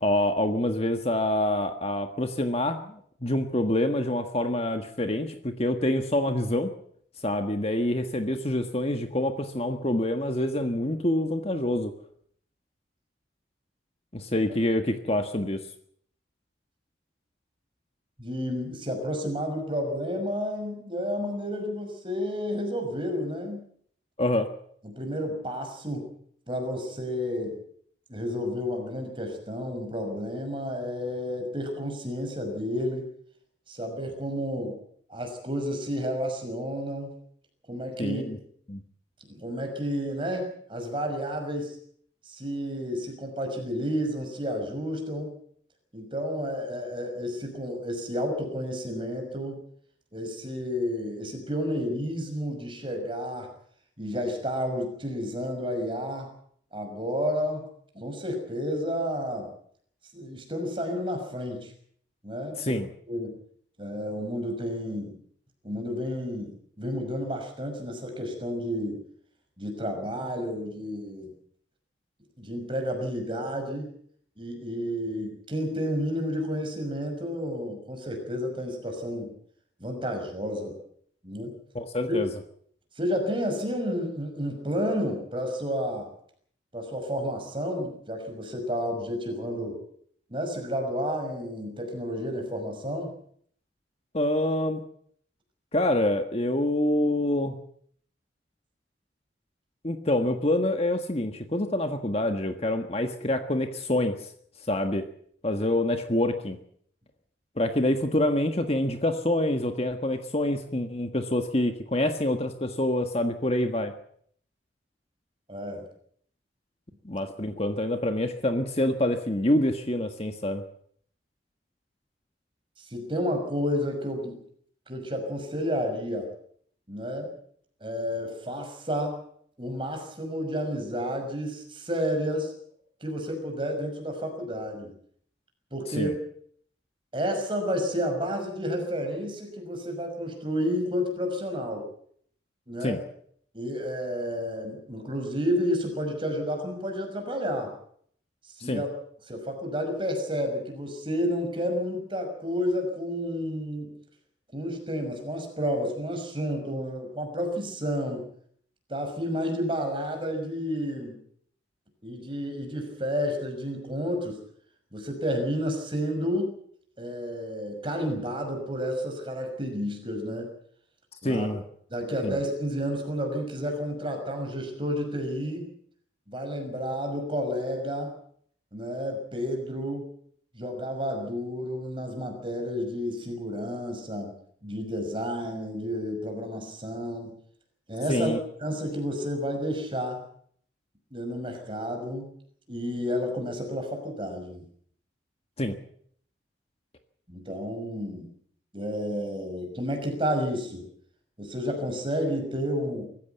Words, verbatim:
ó, algumas vezes a, a aproximar de um problema de uma forma diferente, porque eu tenho só uma visão, sabe? Daí receber sugestões de como aproximar um problema às vezes é muito vantajoso. Não sei o que, o que que tu acha sobre isso. De se aproximar de um problema é a maneira de você resolvê-lo, né? Aham. O primeiro passo para você resolver uma grande questão, um problema, é ter consciência dele, saber como as coisas se relacionam, como é Sim. que, como é que, né, as variáveis se, se compatibilizam, se ajustam. Então, é, é- é esse, con- esse autoconhecimento, esse, esse pioneirismo de chegar e já estar utilizando a I A agora, com certeza estamos saindo na frente, né? Sim. Porque é, o mundo tem, o mundo vem, vem mudando bastante nessa questão de, de trabalho, de, de empregabilidade, e, e quem tem o mínimo de conhecimento, com certeza está em situação vantajosa, né? Com Você certeza. você já tem assim um, um- um plano para sua para sua formação, já que você está objetivando, né, se graduar em tecnologia da informação? Ahn, cara, eu. Então, meu plano é o seguinte: enquanto eu tô na faculdade, eu quero mais criar conexões, sabe? Fazer o networking. Para que daí futuramente eu tenha indicações, eu tenha conexões com pessoas que, que conhecem outras pessoas, sabe? Por aí vai. É, Mas por enquanto, ainda para mim, acho que tá muito cedo para definir o destino, assim, sabe? se tem uma coisa que eu, que eu te aconselharia, né, é faça o máximo de amizades sérias que você puder dentro da faculdade, Sim, porque essa vai ser a base de referência que você vai construir enquanto profissional, sim, né? E, é, inclusive, isso pode te ajudar, como pode atrapalhar. Se sim, a, se a faculdade percebe que você não quer muita coisa com, com os temas, com as provas, com o assunto, com a profissão, tá afim mais de balada e de, e de, e de festas, de encontros, você termina sendo é, carimbado por essas características, né? Ah, sim, daqui a sim. dez, quinze anos, quando alguém quiser contratar um gestor de T I, vai lembrar do colega, né, Pedro, jogava duro nas matérias de segurança, de design, de programação. É essa Sim, lembrança que você vai deixar, né, no mercado, e ela começa pela faculdade. sim. Então, é, como é que está isso? Você já consegue ter um,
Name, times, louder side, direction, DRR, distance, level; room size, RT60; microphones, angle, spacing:
voice 1, 0.0-2.9 3.2-6.7 7.2-11.9 14.1-15.6 24.2-24.5 38.0-38.4 38.7-38.8 62.6-62.9 81.7-82.3 94.1-94.8 95.7-97.5 99.8-104.3 104.7-105.0 105.4-106.6 107.6-113.9 117.0-120.6 135.9-136.1 142.8-143.0 148.6-148.8 171.2-171.6 172.2-172.4 188.1-188.4 195.6-195.8, left 1 dB, 30° left, 6 dB, 1.5 m, -26 dB
voice 2, 18.2-23.6 24.8-26.1 26.5-27.5 28.1-33.0 33.7-34.8 35.1-37.1 37.7-38.4 39.3-41.8 42.2-45.3 45.9-49.6 50.1-53.5 54.0-56.3 56.7-57.6 57.9-59.5 60.1-61.7 62.2-62.8 63.1-63.4 63.8-65.2 65.6-66.5 66.8-69.0 69.6-71.3 72.4-73.9 74.4-79.3 79.8-80.7 81.2-81.5 82.1-82.2 83.0-86.1 86.7-89.8 90.3-93.1 115.5-115.9 122.8-124.4 124.9-126.3 126.9-127.3 127.8-129.2 129.6-132.5 133.0-134.9 135.7-136.2 137.1-141.8 142.7-143.0 143.5-147.7 148.4-148.9 149.3-154.0 154.5-158.3 158.9-161.2 162.0-164.4 164.9-166.5 167.0-170.5 171.2-171.5 171.9-175.7 176.3-178.1 178.7-180.1 180.5-184.3 184.6-187.3 187.9-188.3 188.6-190.2 191.1-192.3 192.7-194.6 197.3-198.3 198.7-200.8 201.4-203.1, equal, 25° right, 4 dB, 5.9 m, -31 dB
24.5 x 15.0 x 8.1 m, 0.62 s
head